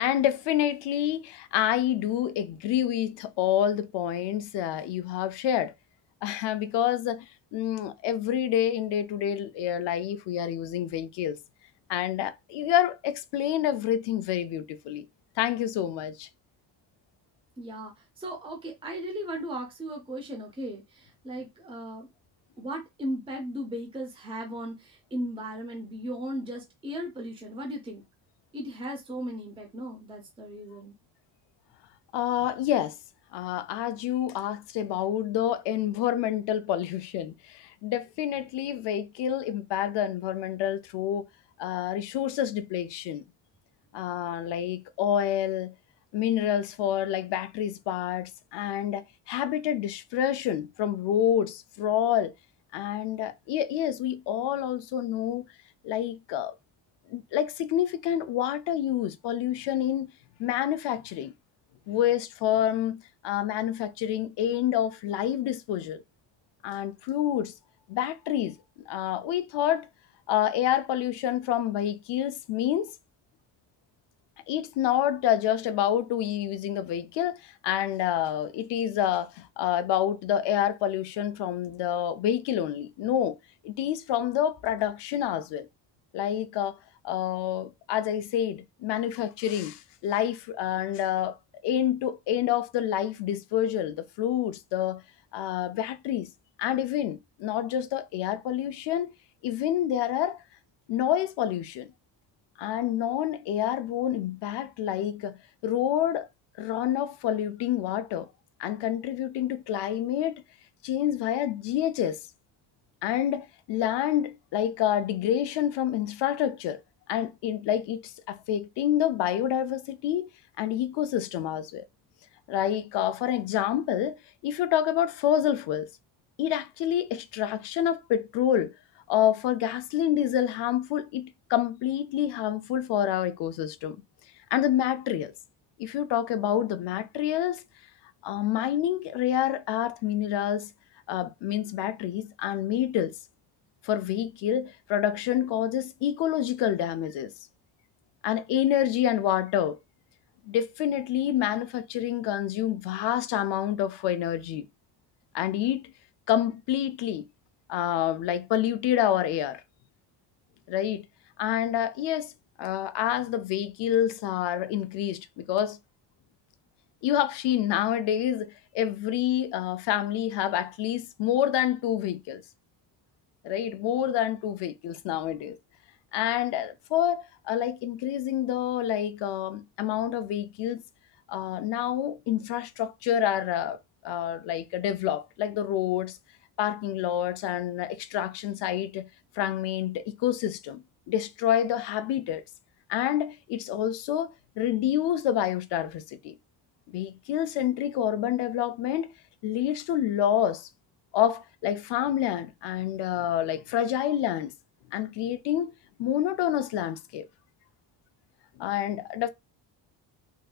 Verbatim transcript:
And definitely, I do agree with all the points uh, you have shared. Because mm, every day in day to day life, we are using vehicles, and uh, you have explained everything very beautifully. Thank you so much. Yeah. So, okay, I really want to ask you a question, okay? Like, uh, what impact do vehicles have on environment beyond just air pollution? What do you think? It has so many impact, no? That's the reason. Uh, yes, uh, as you asked about the environmental pollution, definitely vehicle impact the environmental through uh, resources depletion, uh, like oil, minerals for like batteries parts, and habitat dispersion from roads, sprawl, and uh, ye- yes, we all also know like uh, like significant water use pollution in manufacturing, waste from uh, manufacturing, end of life disposal, and fruits, batteries. Uh, we thought uh, air pollution from vehicles means it's not uh, just about we using the vehicle, and uh, it is uh, uh, about the air pollution from the vehicle only. No, it is from the production as well. Like uh, uh, as I said, manufacturing, life, and uh, end to end of the life disposal, the fruits, the uh, batteries, and even not just the air pollution, even there are noise pollution and non-airborne impact like road runoff polluting water and contributing to climate change via G H S, and land like uh, degradation from infrastructure, and it, like it's affecting the biodiversity and ecosystem as well. Like uh, for example, if you talk about fossil fuels, it actually extraction of petrol uh, for gasoline, diesel harmful, it completely harmful for our ecosystem. And the materials, if you talk about the materials, uh, mining rare earth minerals, uh, means batteries and metals for vehicle production causes ecological damages. And energy and water, definitely manufacturing consume vast amount of energy, and it completely uh, like polluted our air, right? And uh, yes, uh, as the vehicles are increased, because you have seen nowadays every uh, family have at least more than two vehicles, right? More than two vehicles nowadays. And uh, for uh, like increasing the like um, amount of vehicles, uh, now infrastructure are uh, uh, like uh, developed, like the roads, parking lots, and extraction site fragment ecosystem, destroy the habitats, and it's also reduce the biodiversity. Vehicle centric urban development leads to loss of like farmland and uh, like fragile lands, and creating monotonous landscape. And the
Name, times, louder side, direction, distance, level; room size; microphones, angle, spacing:
voice 1, 0.0-5.7 6.2-11.4 11.9-15.0 15.4-16.3 32.1-33.0 33.3-41.3 41.6-43.3 43.9-45.8 46.1-52.3 52.7-55.5 55.8-56.5 57.1-60.1 60.4-61.3 61.9-66.0 66.6-67.5 67.9-68.5 68.9-69.9 70.3-72.9 74.5-83.4 83.6-85.7 86.1-86.8 87.0-91.4 91.6-95.0 95.3-96.3 96.6-99.1 99.4-100.4 100.9-101.9 102.6-105.4 105.6-106.3 106.6-108.3 108.6-110.3 110.8-112.2 113.0-116.8 117.1-120.3 120.6-121.8 122.5-124.1 124.4-125.9 126.4-128.7 129.1-134.0 134.5-135.3 135.8-137.6 138.2-140.7 141.1-143.1 143.8-147.3 148.2-149.8 150.4-154.7 155.3-155.9 156.3-157.2 157.7-159.6 160.7-161.0 161.4-162.3 162.6-165.8 167.0-172.4 173.4-175.6 176.1-180.8 181.3-183.8 184.0-186.2 186.6-189.1 189.4-192.4 192.9-194.3 194.6-196.4 196.9-199.1 199.4-200.7 201.1-204.5 204.9-205.7 206.0-207.3 208.6-209.3, left 11 dB, 70° left, 0.5 m, -28 dB
voice 2, 17.6-22.1 22.6-28.0 28.5-30.9, equal, 10° right, 0.7 m, -36 dB
3.6 x 2.6 x 2.3 m
cardioid pair, 130°, 43 cm